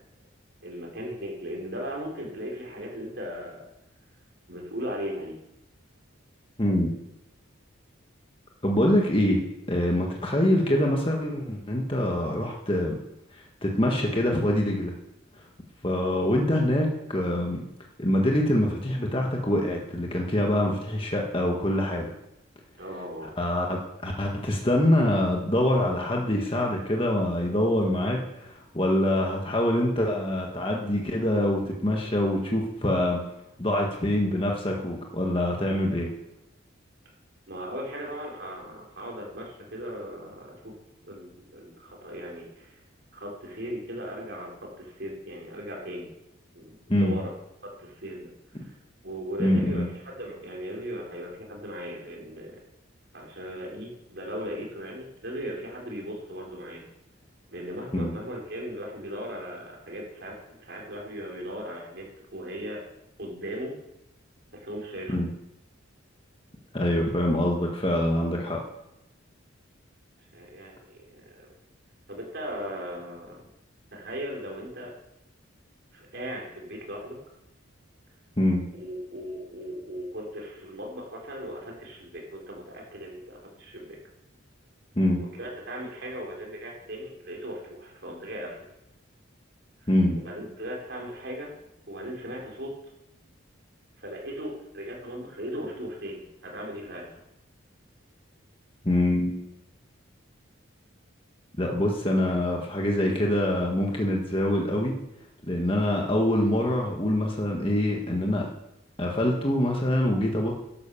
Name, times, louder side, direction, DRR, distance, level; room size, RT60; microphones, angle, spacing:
voice 1, 0.6-3.7 4.5-5.4 22.8-23.3 37.5-40.7 41.0-42.8 43.1-46.1 46.5-47.3 47.6-48.3 48.6-48.7 49.0-52.6 53.1-56.8 57.5-62.8 63.2-63.8 64.5-65.2 70.3-71.5 72.1-73.5 73.9-74.9 75.9-77.2 78.7-84.0 85.2-88.7 90.2-91.6 91.9-92.7 94.0-97.2, equal, 55° right, -2 dB, 4.3 m, -37 dB
voice 2, 6.6-6.9 8.6-9.4 9.7-13.0 13.3-14.9 15.8-17.6 18.0-22.1 23.4-33.2 33.6-36.1 46.9-47.2 49.4-49.9 57.9-58.1 65.1-65.3 66.7-68.6 78.4-78.6 85.0-85.2 89.9-90.2 98.8-99.4 101.6-104.9 105.4-108.5 109.0-110.5, left 1 dB, 25° left, 0 dB, 1.5 m, -25 dB
12.0 x 11.0 x 7.1 m, 0.86 s
head